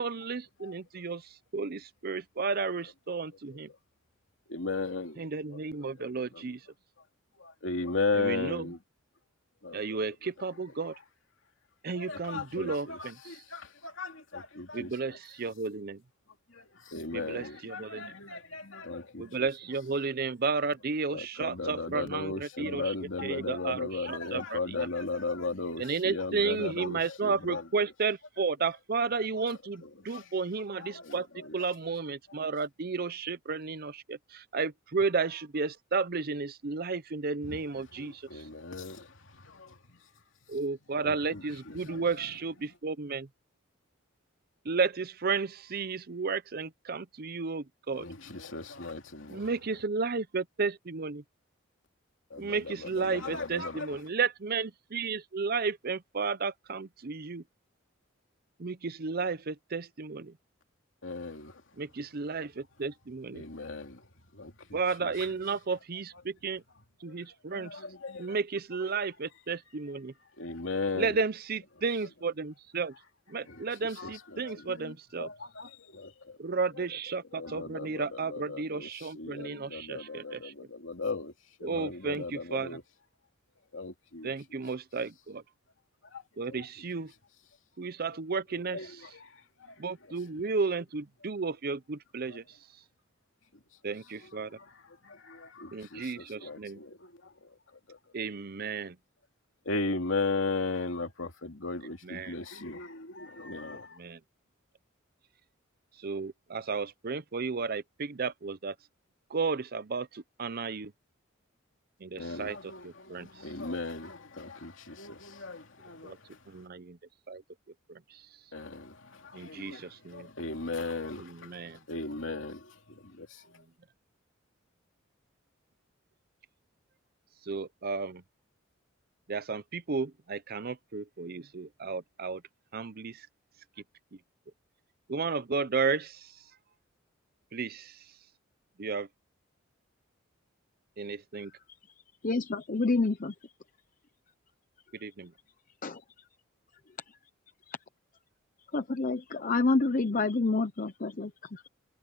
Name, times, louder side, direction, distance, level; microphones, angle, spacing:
voice 1, 0.0-3.7 5.2-6.6 8.1-8.6 9.7-10.9 11.8-13.2 14.7-16.0 17.1-18.1 19.2-22.9 23.2-24.9 25.8-31.3 31.5-38.5 40.5-43.3 44.6-48.0 49.3-51.2 52.4-57.4 58.6-60.3 61.8-63.4 64.7-66.6 67.0-67.8 68.2-70.1 70.9-72.9 73.3-75.3 76.4-80.5 81.6-82.7 84.2-85.4 86.4-87.1 87.8-88.9 89.8-92.4 93.8-94.5 95.7-96.8 98.1-99.0 102.0-102.3 104.0-104.2 106.0-108.7 109.3-110.9 112.0-112.6 112.8-113.3 116.0-116.2 116.5-117.0 117.3-117.4 117.9-118.2 119.3-120.3 121.2-121.8 127.5-128.2 129.3-132.4 132.7-133.3 135.1-136.3 137.5-138.0 138.8-139.1 141.0-141.5 145.0-145.3, right 4 dB, 45° right, 0.7 m, -33 dB
voice 2, 4.5-5.2 5.5-6.5 7.4-8.8 9.6-10.0 10.8-10.9 11.9-15.2 16.5-19.5 21.1-27.9 29.3-29.4 29.8-30.3 30.7-31.6 37.5-40.0 41.0-42.4 47.9-49.5 52.3-54.0 61.0-61.6 63.3-65.3 67.1-68.4 70.4-71.2 73.4-73.6 73.9-76.9 77.3-81.3 81.6-82.8 83.7-84.3 86.0-86.7 88.1-88.2 88.7-90.1 92.3-92.4 93.5-93.6 94.2-98.0 99.6-104.0 112.2-116.6 118.5-123.6, left 3 dB, 65° left, 3.0 m, -37 dB
voice 3, 142.2-143.3 145.8-146.0 147.7-147.8 148.7-151.6, left 3 dB, 40° left, 0.8 m, -28 dB
head